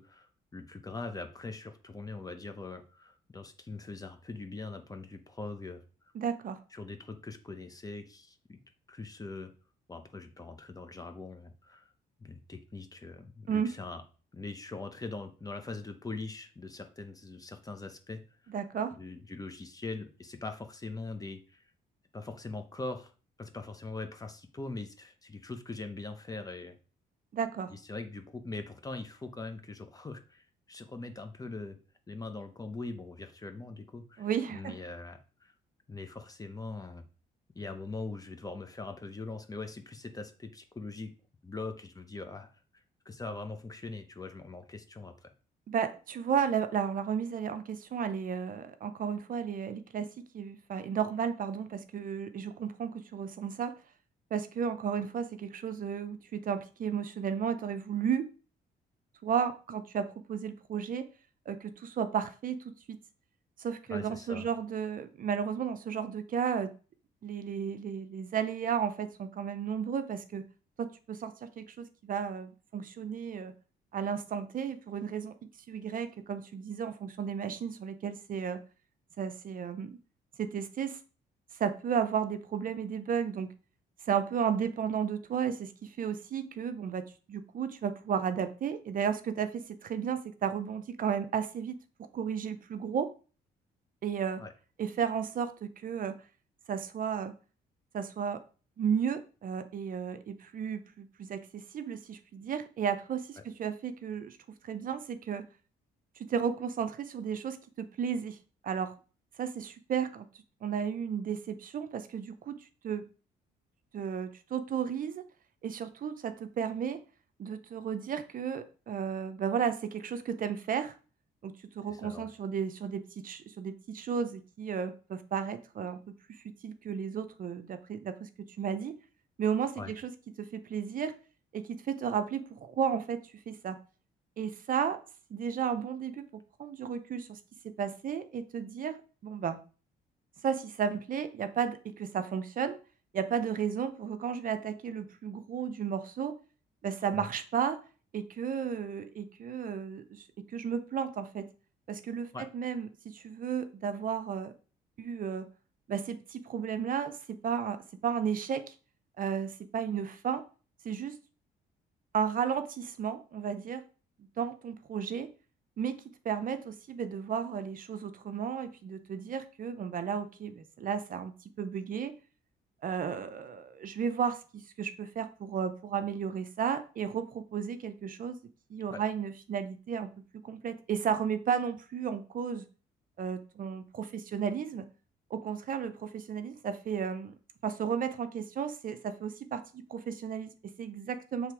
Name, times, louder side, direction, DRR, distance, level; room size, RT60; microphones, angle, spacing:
voice 1, 0.0-6.1 6.7-8.6 8.9-9.5 9.9-11.9 12.2-14.0 14.3-18.5 19.0-21.7 22.1-23.1 23.4-26.8 27.7-31.8 32.1-35.5 35.9-37.0 37.5-41.1 41.4-45.3 63.9-64.5 94.4-94.5 121.9-122.3 129.8-129.9 147.1-147.3 152.3-152.4 178.9-179.0, left 3 dB, 20° left, 7 dB, 1.1 m, -42 dB
voice 2, 6.1-6.6 13.5-13.7 18.5-19.0 27.3-27.7 34.2-34.7 45.7-53.7 54.3-58.3 59.2-61.1 61.5-63.0 63.6-66.7 67.2-70.4 70.8-73.5 73.9-78.6 79.2-80.0 80.4-81.0 81.6-83.5 84.0-91.8 92.1-93.1 94.0-94.4 94.8-96.2 96.7-97.3 97.9-98.4 98.8-104.4 104.6-105.4 106.2-108.9 109.4-110.3 110.6-112.6 112.8-113.0 113.9-115.2 115.6-117.0 117.4-120.9 121.4-126.0 126.3-128.3 128.6-129.0 129.4-130.1 130.4-131.1 131.5-133.8 134.4-135.0 135.3-136.3 136.6-137.4 137.8-139.0 139.2-139.6 140.4-142.8 143.1-146.4 146.8-147.8 148.1-150.3 150.5-151.5 151.9-154.5 155.0-155.5 155.9-158.7 159.2-160.4 160.8-161.2 162.1-163.8 164.4-165.3 165.8-171.3 171.6-172.1 172.8-178.4 178.7-180.1 180.4-182.7 183.2-184.9 185.3-187.3 187.6-191.5, right 7 dB, 50° right, 10 dB, 0.6 m, -33 dB
6.5 x 3.3 x 4.7 m, 0.36 s
cardioid pair, 95°, 18 cm